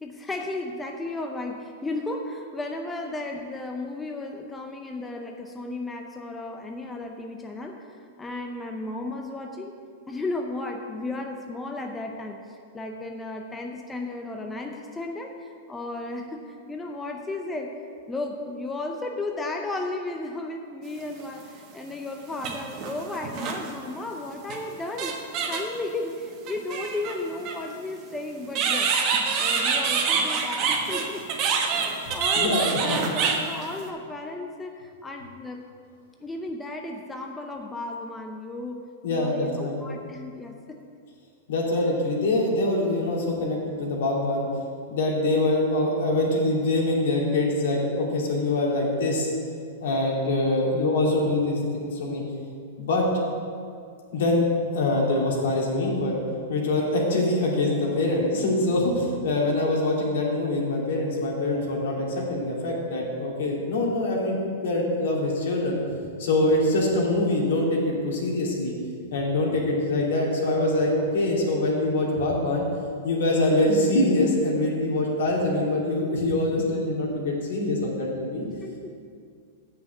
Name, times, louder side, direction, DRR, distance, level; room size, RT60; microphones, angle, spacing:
voice 1, 0.0-9.8 10.1-17.7 18.1-28.9 29.4-31.3 31.7-35.6 36.2-38.8 39.1-40.8 59.5-59.7 78.6-78.9, left 2 dB, 10° left, 3 dB, 0.6 m, -34 dB
sound 1, 21.2-21.3 22.3-23.7 24.5-24.6 25.0-25.8 26.5-27.6 28.5-33.9, right 5 dB, 40° right, 1.2 m, -26 dB
voice 2, 32.3-33.0 39.0-39.8 41.5-44.5 44.9-49.3 49.8-52.2 52.8-53.0 54.1-54.5 54.7-56.2 56.5-64.4 64.6-65.8 66.2-68.7 69.1-72.6 73.0-78.4, left 2 dB, 75° left, -2 dB, 2.6 m, -24 dB
7.8 x 5.9 x 7.8 m, 2.3 s
hypercardioid pair, 135°, 0 cm